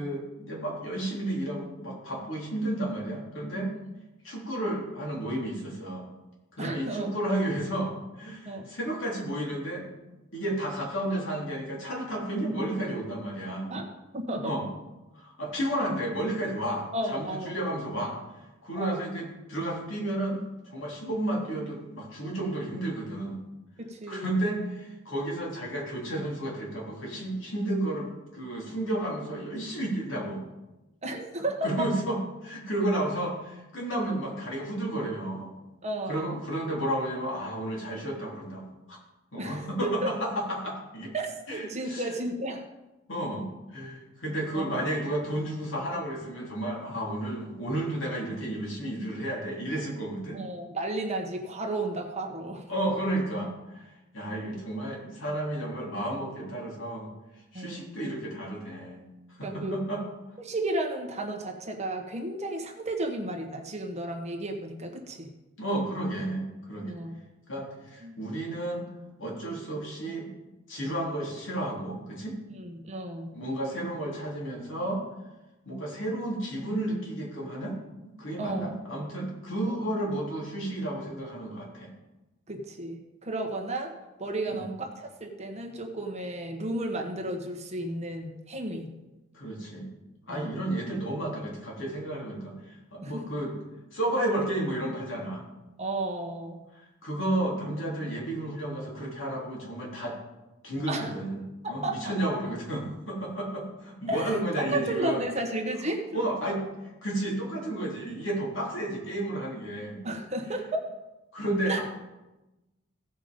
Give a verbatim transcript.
근데 막 열심히 일하고 막 바쁘고 힘들단 말이야. 그런데 음. 축구를 하는 모임이 있었어. 그러면 이 축구를 하기 위해서 어, 새벽같이 모이는데 이게 다 가까운 데서 하는 게 아니라 차를 타고 굉장히 멀리까지 온단 말이야. 어. 아, 피곤한데 멀리까지 와. 어, 잠도 어, 줄여가면서 와. 그러고 나서 어, 이제 들어가서 뛰면은 정말 십오 분만 뛰어도 막 죽을 정도로 힘들거든. 그치. 그런데 거기서 자기가 교체 선수가 될까 봐 그 힘, 힘든 거를 그 숨겨가면서 열심히 뛴다고. 그, 그러면서, 그러고 나서 끝나면 막 다리가 후들거려요. 어. 그러, 그러는데 뭐라고 하냐면, 아, 오늘 잘 쉬었다 그런다고. 어. 이게, 진짜, 진짜. 어. 근데 그걸 어, 만약에 누가 돈 주고서 하라고 그랬으면 정말, 아, 오늘, 오늘도 내가 이렇게 열심히 일을 해야 돼? 이랬을 거거든. 어, 난리 나지. 과로 온다, 과로. 어, 그러니까. 야, 이게 정말 사람이 정말 마음먹기에 따라서 어. 휴식도 이렇게 다르네. 그러니까 그 휴식이라는 단어 자체가 굉장히 상대적인 말이다. 지금 너랑 얘기해 보니까, 그치? 어, 그러게, 그러게. 어, 그러니까 우리는 어쩔 수 없이 지루한 걸 싫어하고, 그치? 음, 어, 뭔가 새로운 걸 찾으면서 뭔가 새로운 기분을 느끼게끔 하는? 그게 맞나? 어, 아무튼 어, 그거를 모두 휴식이라고 생각하는 것 같아. 그치. 그러거나 머리가 너무 음, 꽉 찼을 때는 조금의 룸을 만들어 줄 수 있는 행위. 그렇지. 아, 어, 이런 예들 너무 많다. 갑자기 생각해보니까. 뭐 그 서바이벌 게임 뭐 이런 거 하잖아. 어, 그거 남자들 예비군 훈련 가서 그렇게 하라고 하면 정말 다 뒹굴거든. 어? 미쳤냐고 그러거든. 뭐 하는 거냐, 이게 똑같은 건데, 지금. 사실, 그치? 어, 아이, 그치. 똑같은 거지. 이게 더 빡세지, 게임으로 하는 게. 그런데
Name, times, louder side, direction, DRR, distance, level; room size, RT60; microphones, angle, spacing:
voice 1, 0.0-3.7 4.2-6.1 6.5-9.9 10.3-13.7 14.4-14.7 15.1-18.2 18.6-20.4 20.7-23.4 24.1-30.5 31.6-35.5 36.0-38.7 39.3-41.1 41.5-42.0 43.1-50.4 52.7-57.1 57.5-59.1 59.4-60.0 65.6-67.0 67.5-68.9 69.2-70.3 70.7-72.4 73.3-75.0 75.6-77.8 78.2-81.9 84.5-84.7 89.3-89.9 90.3-93.5 93.9-95.4 97.0-100.2 100.6-101.4 101.7-105.2 105.8-105.9 106.1-106.6 107.0-110.0 111.3-111.8, right 1 dB, 70° left, -2 dB, 3.3 m, -32 dB
voice 2, 6.6-7.1 8.4-8.7 13.7-13.8 14.1-14.5 16.9-17.6 18.8-19.1 23.8-24.3 31.0-31.9 35.8-36.3 39.4-40.1 41.1-42.6 44.5-44.8 50.3-52.7 57.5-57.9 59.4-59.8 60.4-65.3 66.9-67.2 68.0-68.1 72.5-73.4 78.4-78.8 82.5-83.9 84.2-88.9 90.3-90.6 93.0-93.3 95.8-96.6 100.9-101.3 101.6-102.1 104.1-106.0 110.0-110.9 111.7-111.8, right 1 dB, 35° right, 2 dB, 1.3 m, -33 dB
16.0 x 5.3 x 5.2 m, 1.0 s
head